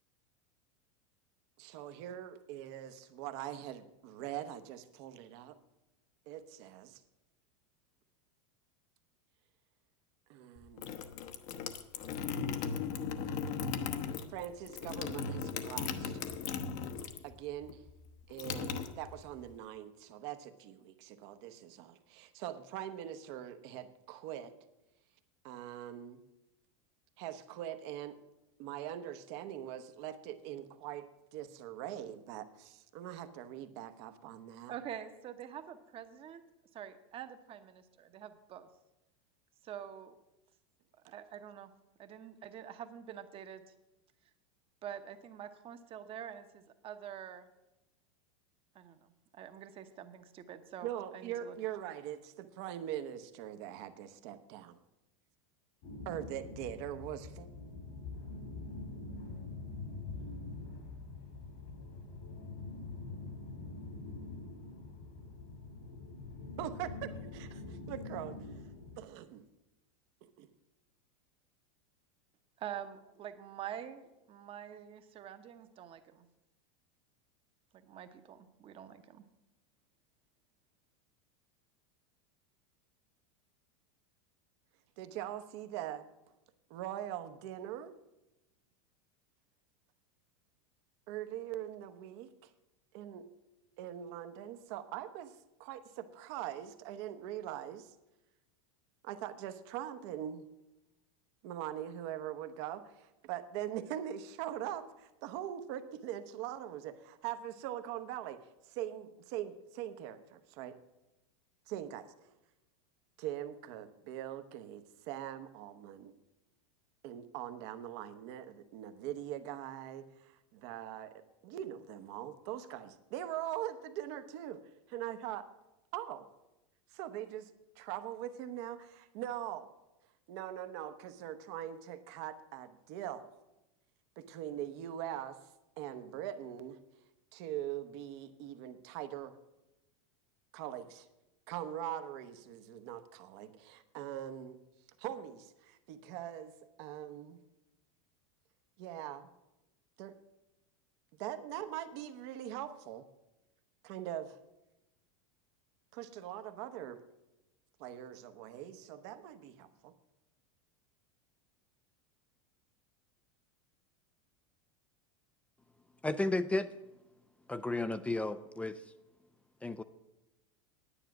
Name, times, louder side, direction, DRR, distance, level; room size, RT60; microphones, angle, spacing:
voice 1, 1.6-5.6 6.3-7.0 10.3-10.9 14.3-16.2 17.2-17.8 18.3-24.5 25.4-26.2 27.2-28.2 28.6-34.7 41.0-41.1 50.8-54.8 56.1-57.5 66.6-68.4 69.0-69.4 70.4-70.5 85.0-86.1 86.7-88.0 91.1-92.5 92.9-93.3 93.8-95.3 95.6-97.9 99.0-100.4 101.4-108.4 108.7-110.8 111.7-112.1 113.2-116.1 117.0-124.6 124.9-125.5 125.9-126.3 126.9-127.5 127.8-129.7 130.3-133.3 134.2-135.4 135.8-136.8 137.3-139.4 140.5-141.1 141.5-144.6 145.0-146.5 146.8-147.4 148.8-149.3 150.0-150.1 151.2-153.1 153.8-154.4 155.9-157.0 157.8-159.9, right 11 dB, 60° right, 10 dB, 1.0 m, -42 dB
sound 1, 10.6-17.3 17.6-19.5, left 6 dB, 50° left, 1.0 m, -37 dB
voice 2, 34.7-36.4 36.7-38.7 39.6-40.2 41.0-41.7 42.0-43.7 44.8-47.5 48.7-51.5 72.6-76.2 77.7-79.2, right 9 dB, 35° right, 10 dB, 1.0 m, -46 dB
sound 2, 55.8-69.1, left 3 dB, 65° left, 2.5 m, -45 dB
voice 3, 166.0-166.7 167.5-168.8 169.6-169.8, left 2 dB, 10° left, 13 dB, 0.4 m, -33 dB
10.0 x 9.1 x 6.0 m, 0.96 s
supercardioid pair, 125°, 16 cm